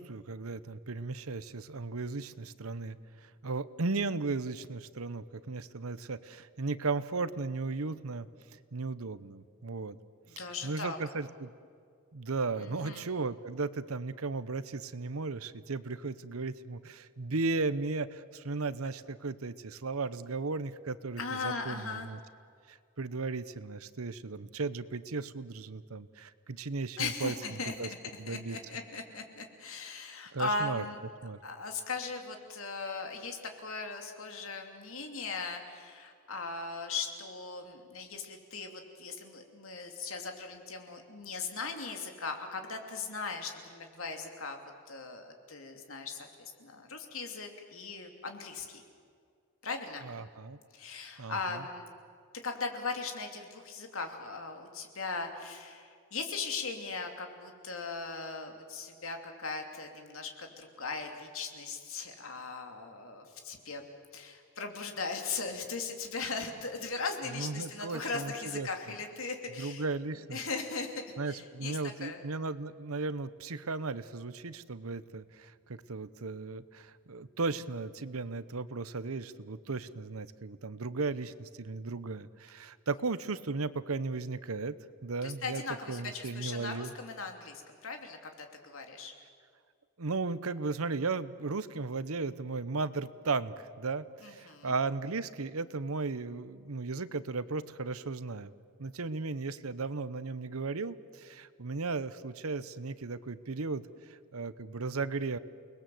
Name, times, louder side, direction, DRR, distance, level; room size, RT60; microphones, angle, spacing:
voice 1, 0.0-8.3 8.7-10.0 10.3-11.5 12.1-22.2 22.7-27.9 28.2-28.6 30.3-30.8 31.2-31.4 50.0-50.6 51.2-51.6 67.3-69.0 69.6-70.4 71.2-84.7 85.0-85.6 85.9-86.9 90.0-98.5 98.8-105.4, right 3 dB, 85° right, 15 dB, 0.9 m, -36 dB
voice 2, 10.4-11.0 12.6-13.1 21.2-22.1 27.0-28.0 28.3-31.0 31.4-44.6 44.9-48.8 49.6-50.1 50.7-51.9 52.4-63.9 64.1-69.8 70.3-72.2 85.2-89.1 94.2-94.7, left 4 dB, 70° left, 4 dB, 2.9 m, -39 dB
29.5 x 20.5 x 7.8 m, 2.2 s
head